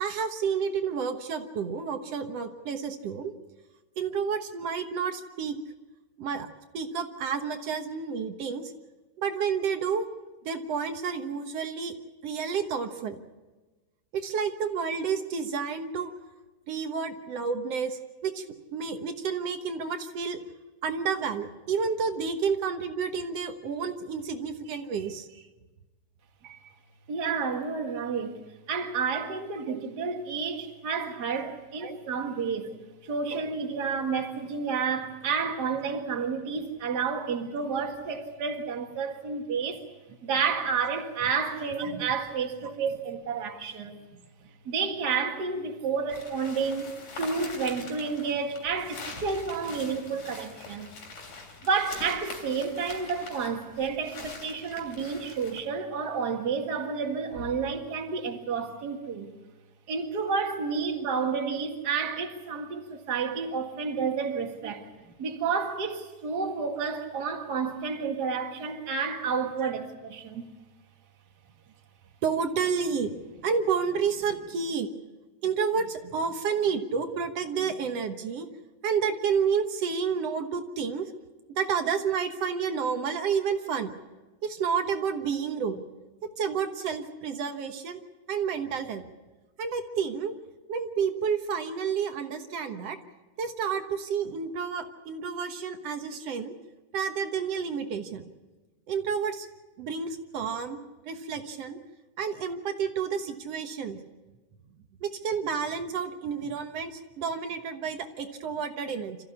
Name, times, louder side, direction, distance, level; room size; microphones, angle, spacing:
voice 1, 0.0-3.3 4.0-5.6 6.2-6.5 6.7-8.6 9.2-10.0 10.5-11.9 12.2-13.2 14.1-16.1 16.7-20.4 20.8-25.3 31.4-31.5 31.8-31.9 32.7-32.8 41.8-42.0 64.6-64.7 69.6-69.7 72.2-73.1 73.4-74.9 75.4-78.5 78.8-81.1 81.6-83.9 84.4-85.8 86.4-88.0 88.3-89.0 89.6-90.4 90.7-93.0 93.4-96.5 96.9-98.2 98.9-99.5 99.8-100.8 101.1-101.8 102.2-104.0 105.0-109.2, right 6 dB, 60° right, 2.2 m, -30 dB
voice 2, 27.1-28.4 28.7-32.7 33.0-39.8 40.2-44.0 44.7-50.9 51.6-59.3 59.9-64.9 65.2-70.5, right 5 dB, 35° right, 2.1 m, -30 dB
sound 1, 46.1-55.6, left 4 dB, 90° left, 4.8 m, -43 dB
27.0 x 14.5 x 8.6 m
omnidirectional pair, 3.3 m